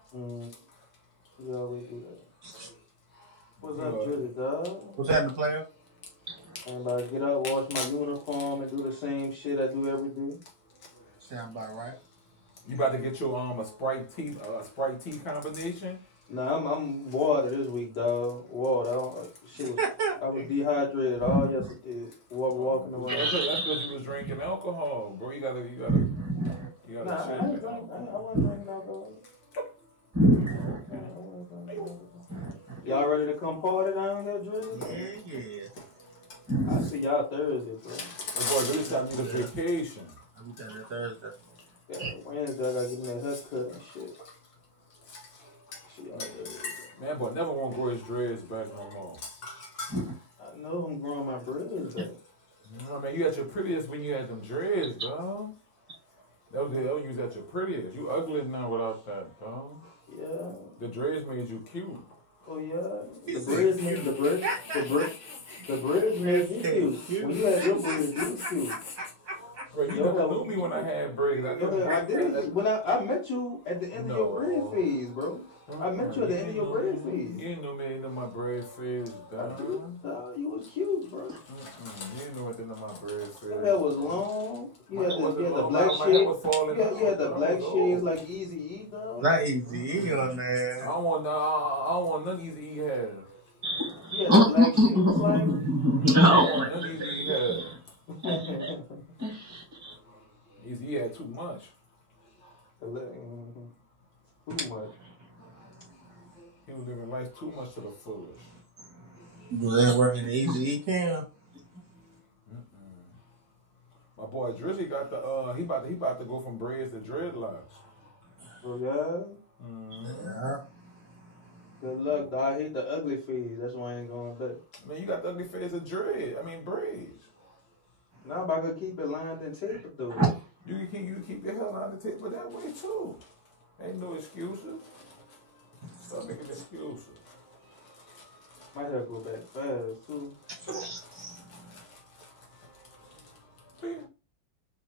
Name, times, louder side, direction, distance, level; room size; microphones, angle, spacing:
voice 1, 0.1-0.5 1.4-2.2 3.6-5.1 6.7-10.4 16.3-19.8 20.2-23.3 27.0-29.2 30.9-32.0 32.8-35.1 35.3-35.4 36.7-38.0 41.9-44.1 46.0-46.6 50.4-52.2 56.7-56.8 60.1-60.7 62.5-64.4 64.7-65.1 65.7-68.8 69.9-70.5 71.6-75.4 75.8-77.4 79.4-81.3 83.5-86.3 86.7-89.3 94.1-95.6 98.1-99.0 102.8-103.7 104.5-104.9 118.6-119.4 121.8-124.6 128.2-130.2 138.7-140.3, left 3 dB, 60° left, 1.9 m, -30 dB
voice 2, 3.8-4.2 7.4-7.9 12.7-16.0 22.6-26.1 26.5-26.6 26.9-27.8 29.5-29.6 30.6-31.2 31.7-31.9 32.9-33.0 34.8-34.9 37.9-40.1 42.6-42.9 43.3-43.4 45.1-45.2 46.1-50.0 52.7-55.5 56.5-57.3 57.5-59.8 60.8-62.0 63.5-66.4 67.0-67.8 68.2-68.9 69.4-72.5 74.0-74.8 75.7-80.0 81.5-84.1 84.9-88.1 89.6-90.4 90.8-93.2 96.0-97.7 100.6-101.6 106.7-108.3 114.2-117.6 119.6-120.4 122.1-122.3 124.9-127.1 130.7-133.1 133.8-134.8 136.1-137.0 140.7-140.8 143.8-144.1, right 2 dB, 80° left, 2.1 m, -33 dB
voice 3, 5.0-5.6 11.3-11.9 19.8-20.4 34.7-35.7 39.2-39.4 40.4-41.3 63.3-64.1 64.4-65.1 65.5-65.6 66.2-66.8 67.1-68.5 69.3-69.4 71.4-72.3 89.2-90.9 109.5-111.2 118.5-118.6 119.9-120.6 140.7-141.4, right 3 dB, 60° right, 1.3 m, -30 dB
voice 4, 23.2-23.9 25.9-26.7 27.4-27.6 28.3-28.5 30.1-31.0 32.3-32.5 36.5-36.9 42.0-42.1 49.9-50.0 93.6-97.6 98.2-98.7 99.2-99.9 110.4-110.6 130.1-130.3, equal, 10° right, 1.4 m, -25 dB
4.4 x 2.8 x 2.8 m
omnidirectional pair, 2.1 m